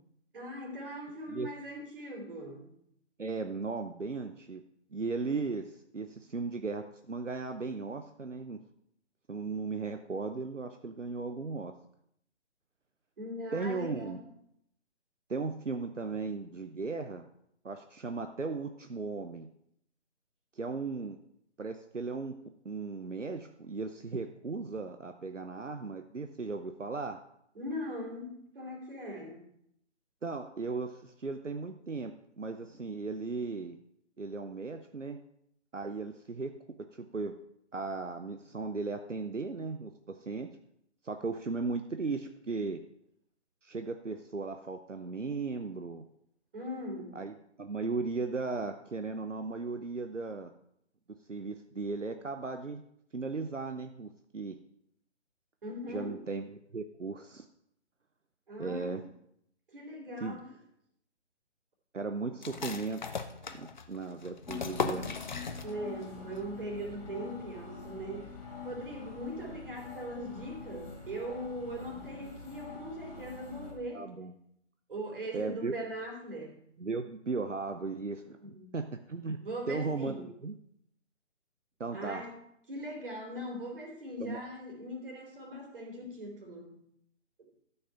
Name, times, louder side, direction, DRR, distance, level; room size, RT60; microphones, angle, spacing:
voice 1, 0.3-2.7 13.2-14.2 27.5-29.5 46.5-47.2 55.6-56.1 58.5-59.0 59.7-60.5 65.6-74.0 74.9-76.6 78.4-78.7 79.4-80.3 81.9-82.4 82.7-86.8, equal, 50° right, 0 dB, 3.5 m, -40 dB
voice 2, 3.2-4.6 4.9-8.6 9.3-11.7 13.5-14.2 15.3-17.2 17.6-19.5 20.5-21.2 21.6-22.3 22.6-27.2 30.2-33.8 34.2-35.2 35.7-36.5 36.9-37.3 37.7-40.5 41.0-42.8 43.6-46.0 47.1-50.5 51.3-52.8 53.1-54.5 55.9-57.5 58.6-59.0 60.2-60.4 61.9-63.0 63.6-65.1 73.9-74.3 75.3-75.7 76.8-79.4 79.7-80.1 80.4-80.5 81.8-82.2 84.2-84.4, right 4 dB, 90° right, 7 dB, 0.8 m, -36 dB
sound 1, 62.4-66.1 66.3-66.4 66.9-67.3, left 5 dB, 40° left, 0.8 m, -37 dB
sound 2, 64.5-73.7, left 4 dB, 5° left, 2.1 m, -45 dB
13.0 x 5.6 x 5.8 m, 0.73 s
figure-of-eight pair, 145°, 36 cm